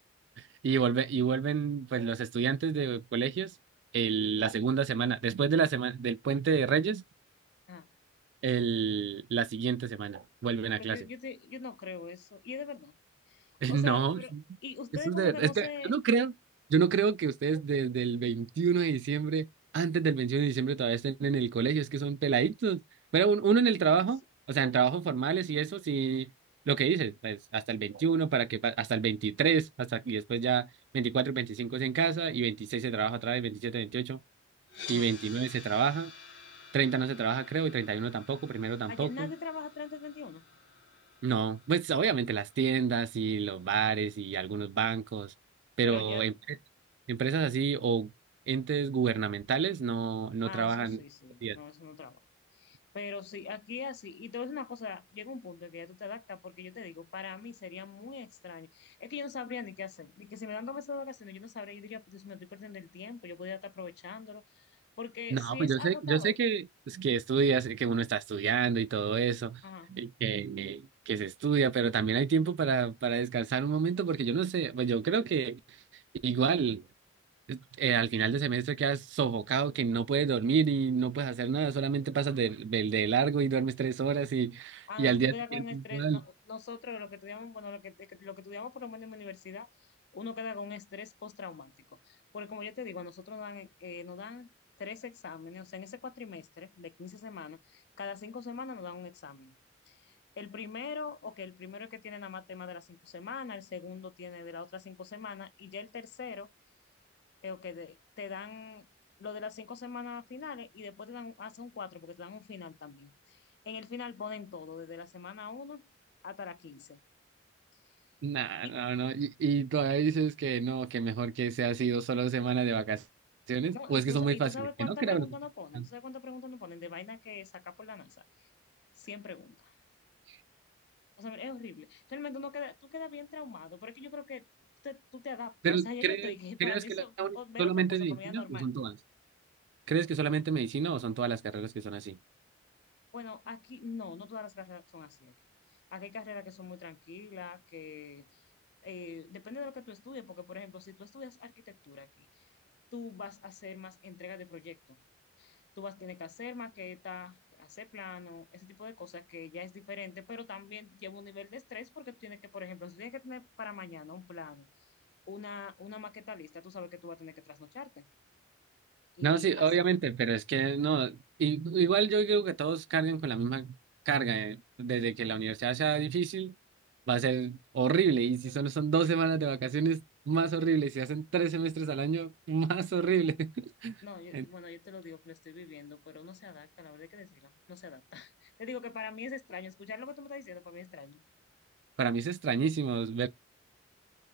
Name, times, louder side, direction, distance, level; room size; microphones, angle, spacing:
voice 1, 0.6-3.5 3.9-7.0 8.4-11.0 13.6-14.4 15.1-16.3 16.7-19.5 19.7-22.8 23.1-24.2 24.5-26.3 26.7-30.7 30.9-34.2 34.9-36.1 36.7-39.3 41.2-45.3 45.8-46.3 47.1-48.1 48.5-51.0 51.4-51.6 65.3-69.6 69.9-75.6 76.2-76.8 77.5-86.2 118.2-123.0 123.5-125.3 125.7-125.9 135.6-136.3 136.6-139.0 139.9-142.2 169.2-173.7 174.1-176.5 177.1-180.0 180.3-184.0 184.3-184.4 192.0-193.3, right 6 dB, 70° right, 0.3 m, -29 dB
voice 2, 10.7-12.9 13.3-14.3 14.6-15.9 23.9-24.1 34.9-35.1 38.9-40.4 45.8-46.3 50.4-52.2 52.6-64.7 65.0-66.4 69.6-70.0 84.9-89.7 90.1-91.7 92.1-94.5 94.8-99.6 99.9-106.5 107.4-108.9 109.2-115.8 116.2-117.0 118.7-118.8 123.7-128.2 129.0-129.7 131.2-134.4 134.8-138.7 143.1-145.3 145.9-148.3 148.8-152.3 152.9-155.0 155.4-164.7 165.3-168.1 169.2-169.7 184.0-191.2, left 5 dB, 60° left, 0.4 m, -43 dB
sound 1, 34.7-44.8, left 6 dB, 80° left, 1.2 m, -51 dB
3.7 x 3.1 x 2.2 m
head